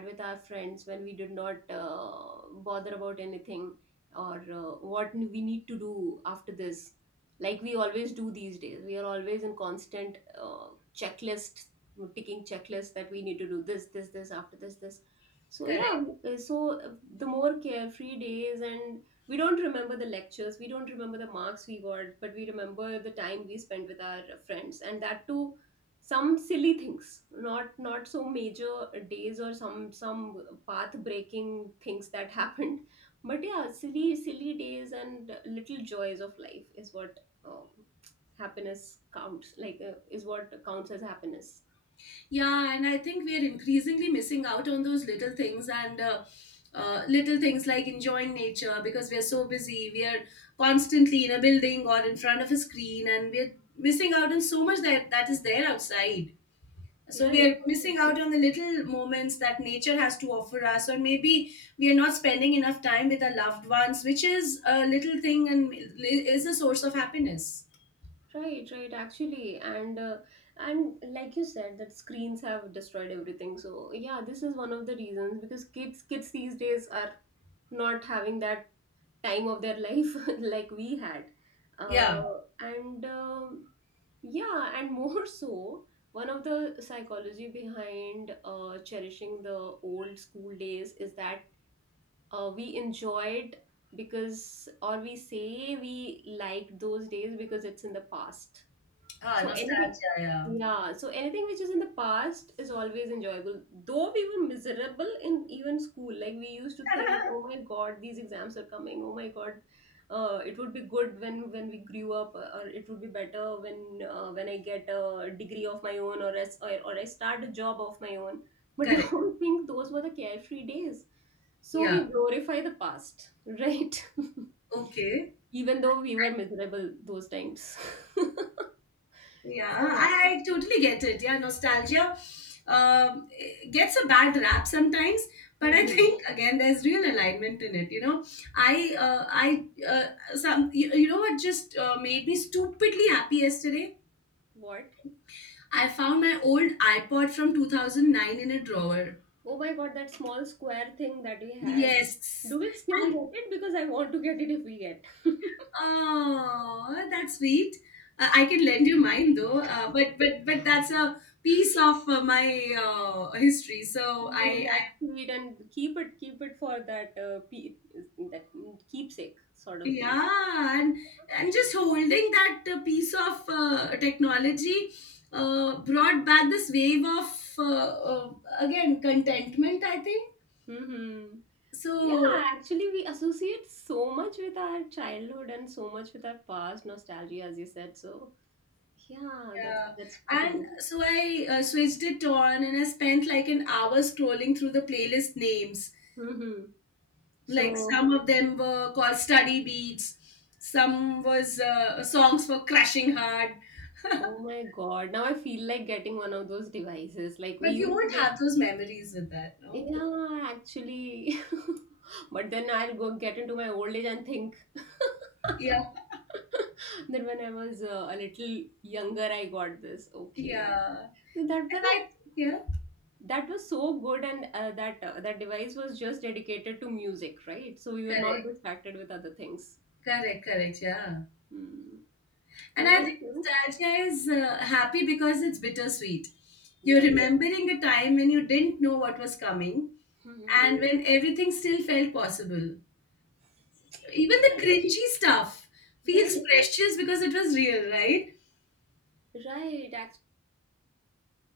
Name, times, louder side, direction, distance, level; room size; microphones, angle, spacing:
voice 1, 0.0-3.7 4.1-6.9 7.4-11.5 12.0-15.0 15.5-19.0 19.3-25.5 26.1-37.1 37.4-37.7 38.4-41.4 57.1-57.5 57.8-57.9 68.3-77.2 77.7-78.6 79.2-81.3 81.8-83.6 84.2-85.8 86.1-91.4 92.3-93.6 93.9-98.4 99.4-99.9 100.4-109.6 110.1-118.4 118.8-121.0 121.6-124.3 125.5-128.7 129.1-129.4 129.8-130.3 135.6-136.0 144.6-144.9 149.4-151.9 152.4-155.5 156.6-156.7 160.0-160.1 161.5-161.6 164.2-169.3 169.7-170.2 180.7-181.4 182.0-188.3 189.1-190.1 190.4-190.7 196.2-196.7 197.5-198.0 204.2-208.2 209.7-215.7 216.3-220.7 221.3-222.0 223.2-229.6 231.5-232.0 232.8-233.4 236.8-237.1 240.2-240.7 244.6-244.7 246.0-246.4 249.3-250.2, right 3 dB, 30° right, 0.5 m, -35 dB
voice 2, 42.0-46.4 46.7-50.2 50.6-56.3 57.1-67.5 81.9-82.3 99.2-100.6 106.9-107.3 118.9-119.0 121.7-122.0 124.7-125.3 126.2-126.3 129.4-143.9 145.3-149.1 151.6-152.4 152.9-153.1 155.7-161.2 161.4-164.9 169.8-180.3 181.8-182.4 189.5-189.9 190.3-195.9 197.5-200.1 200.7-204.3 207.6-209.9 215.6-215.8 220.4-221.1 221.8-222.0 222.4-222.6 228.1-228.4 230.1-231.2 232.5-233.1 233.4-236.2 236.8-239.9 240.5-242.8 244.0-245.6 246.1-248.3, left 4 dB, 60° left, 0.7 m, -26 dB
3.1 x 3.0 x 2.5 m
head